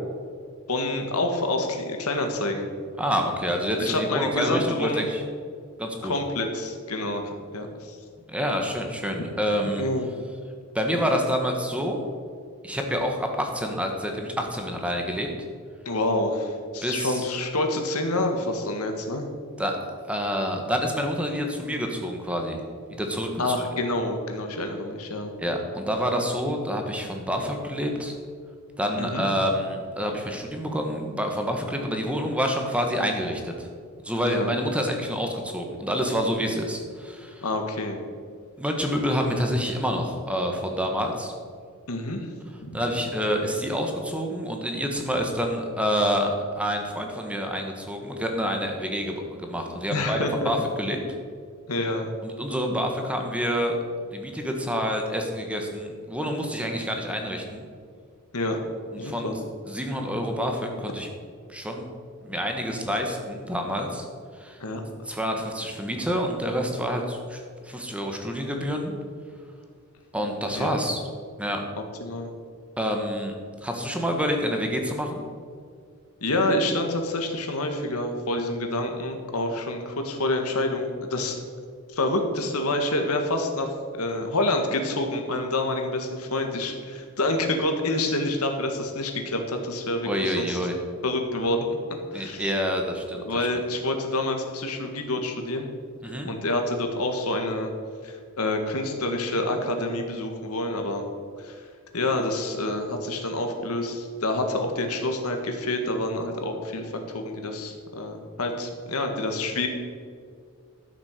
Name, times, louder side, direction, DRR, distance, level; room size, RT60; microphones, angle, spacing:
voice 1, 0.7-2.7 3.8-5.1 6.0-8.0 9.6-10.1 15.8-19.3 23.4-25.3 29.0-29.3 34.2-34.5 37.4-38.0 41.9-42.3 42.6-42.8 49.9-50.5 51.7-52.1 58.3-58.6 59.0-59.3 64.6-64.8 70.5-70.7 72.0-72.3 76.2-81.4 81.9-90.6 91.0-91.6 92.1-92.5 93.2-95.7 96.3-97.7 98.0-101.0 101.4-101.6 101.9-109.7, left 2 dB, 80° left, 4 dB, 1.7 m, -27 dB
voice 2, 3.0-5.2 5.8-6.1 8.3-9.8 10.7-12.0 12.6-15.3 16.8-17.2 19.6-19.8 20.1-22.6 22.9-23.5 25.4-28.1 28.8-33.7 34.0-37.4 38.6-41.3 42.7-50.2 50.4-51.0 52.2-53.8 54.1-57.7 58.9-59.3 59.7-61.1 61.5-61.9 62.2-64.1 64.4-64.6 65.1-68.9 70.1-71.0 71.4-71.6 72.8-73.3 73.6-75.2 90.0-90.8 92.1-93.5 96.0-96.3, equal, 5° right, 2 dB, 1.4 m, -27 dB
12.5 x 7.3 x 6.6 m, 2.1 s
head